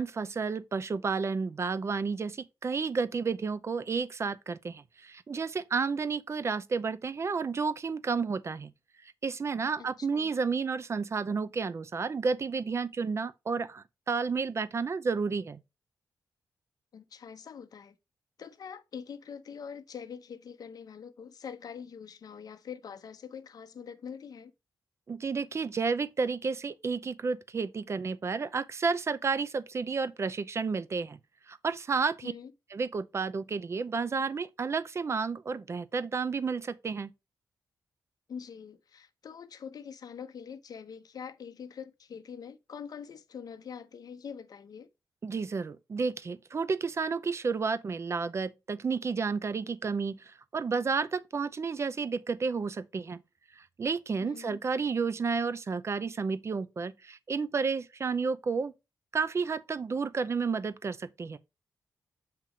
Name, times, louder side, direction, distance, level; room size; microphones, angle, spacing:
voice 1, 0.0-8.7 9.2-15.6 25.1-31.2 31.5-32.3 32.7-37.1 45.2-53.2 53.6-58.7 59.1-61.4, right 5 dB, 40° right, 0.6 m, -31 dB
voice 2, 9.8-10.5 16.9-17.9 18.4-24.5 32.2-32.5 38.3-44.9 54.2-54.6, left 7 dB, 65° left, 0.9 m, -44 dB
7.6 x 2.9 x 5.0 m
cardioid pair, 95°, 7 cm